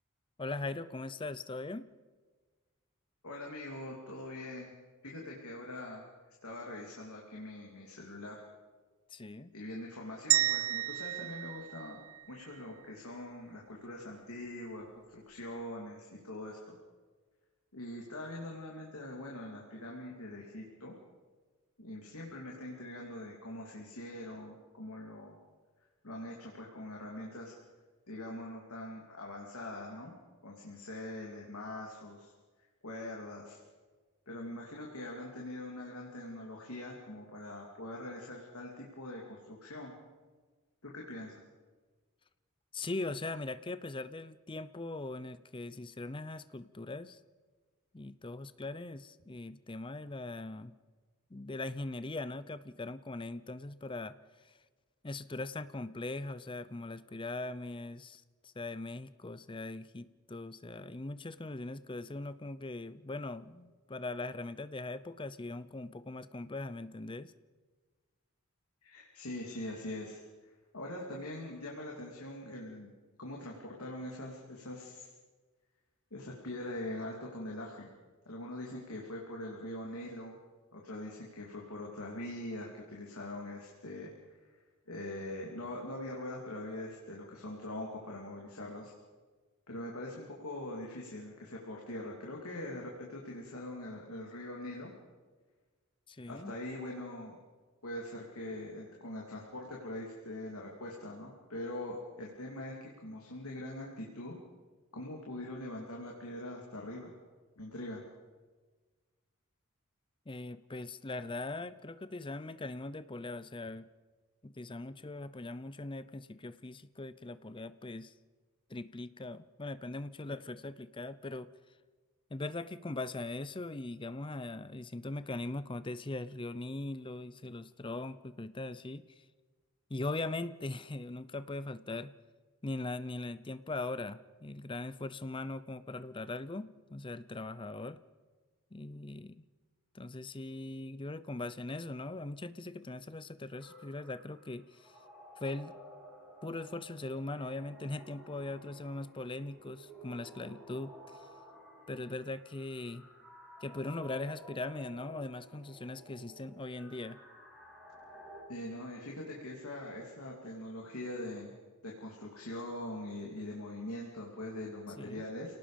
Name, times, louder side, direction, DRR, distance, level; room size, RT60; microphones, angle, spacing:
voice 1, 0.4-1.9 9.1-9.5 42.7-47.2 47.9-50.7 51.3-54.5 55.0-67.3 96.1-96.5 110.3-113.9 114.4-118.1 118.7-121.5 122.3-129.2 129.9-132.1 132.6-138.0 138.7-139.5 139.9-144.9 145.4-145.7 146.4-151.3 151.9-153.1 153.6-157.2 165.0-165.2, left 2 dB, 25° left, 14 dB, 0.6 m, -40 dB
voice 2, 3.2-4.7 5.0-6.1 6.4-8.4 9.5-12.0 12.3-16.8 17.7-20.9 21.8-25.4 26.0-27.5 28.1-30.1 30.4-32.3 32.8-33.6 34.3-39.9 40.8-41.4 68.8-72.9 73.2-75.1 76.1-77.9 78.2-80.4 80.7-84.5 84.9-88.9 89.7-94.9 96.3-97.4 97.8-104.3 104.9-107.1 107.6-108.0 158.5-161.5 161.8-165.6, left 1 dB, 85° left, -2 dB, 3.1 m, -43 dB
sound 1, 10.3-12.6, right 14 dB, 70° right, 0.6 m, -31 dB
sound 2, 143.5-158.4, equal, ahead, 7.0 m, -54 dB
29.0 x 18.5 x 5.2 m, 1.4 s
head